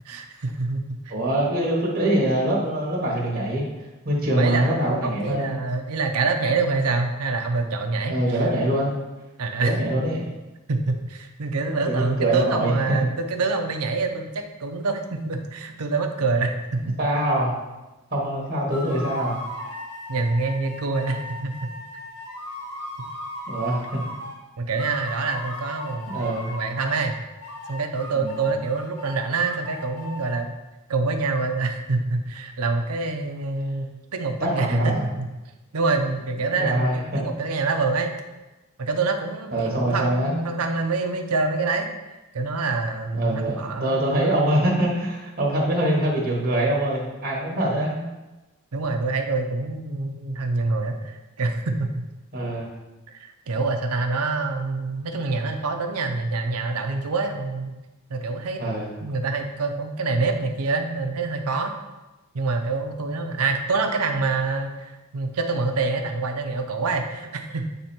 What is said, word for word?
Ủa cái lúc đấy thì lớp lớp nào thì được nhảy, nguyên trường Mấy mà lớp là nào cũng được ông nhảy vậy hết. là ý là cả lớp nhảy luôn hay sao, hay là ông được chọn nhảy? Ừ, cả lớp nhảy luôn, À, cả lớp à. nhảy luôn đi. Tôi kiểu tôi tưởng Tự là dưng cái cười ông tướng ông nội. mà tôi cái tướng ông đi nhảy tôi chắc cũng có tôi đã mắc cười rồi. Sao không, sao tướng người sao? Nhìn nghe như cua. Ủa? Mà kiểu nha, đó là có một, một Ờ, bạn thân ấy, xong cái tụi tôi tôi nó kiểu lúc rảnh rảnh á, xong cái cũng gọi là cùng với nhau làm một cái tiết mục tác tác nghệ. nhạc hả? Đúng rồi, kiểu, kiểu thế là một cái tiết mục cái nhà lá vườn ấy, mà cái tôi nó cũng Ờ, kiểu xong cũng rồi thân sao nữa? thân thân nên mới mới chơi mấy cái đấy, kiểu nó là Ờ, nó cũng ở. tôi tôi thấy ông ông thân với hơi hơi bị nhiều người ông ơi, ai cũng thật đấy. Đúng rồi, tôi thấy tôi cũng thân nhiều người đó. kiểu, Ờ, kiểu là sao ta, nó nói chung là nhà nó khó tính nha, nhà nhà, nhà đạo Thiên Chúa ấy. Là kiểu thấy ờ, người ta hay có, có cái này nếp này kia ấy, nên thấy hơi khó. Nhưng mà kiểu tôi nó à tôi là cái thằng mà cho tôi mượn tiền ấy, thằng quay cho người yêu cũ ấy.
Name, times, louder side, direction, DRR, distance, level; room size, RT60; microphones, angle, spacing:
voice 1, 0.1-1.1 4.3-8.4 9.4-9.8 10.7-16.9 20.1-21.7 24.6-27.2 27.7-30.5 30.9-35.3 35.7-38.1 38.8-41.9 42.3-44.4 48.7-52.0 53.1-57.7 58.1-58.6 59.0-61.7 62.3-67.7, right 3 dB, 90° right, 5 dB, 0.7 m, -26 dB
voice 2, 1.1-3.6 4.0-5.6 8.1-9.0 9.6-10.3 11.7-13.1 17.0-17.5 18.1-19.4 23.5-24.0 26.1-26.6 28.1-28.4 34.4-35.0 36.6-37.2 39.5-40.3 43.1-48.0 52.3-52.7 58.6-58.9, right 1 dB, 40° right, -5 dB, 1.5 m, -24 dB
sound 1, 18.7-24.4 24.8-27.1 27.4-30.3, left 1 dB, 80° left, 1.7 m, -37 dB
8.0 x 3.4 x 4.4 m, 1.1 s
head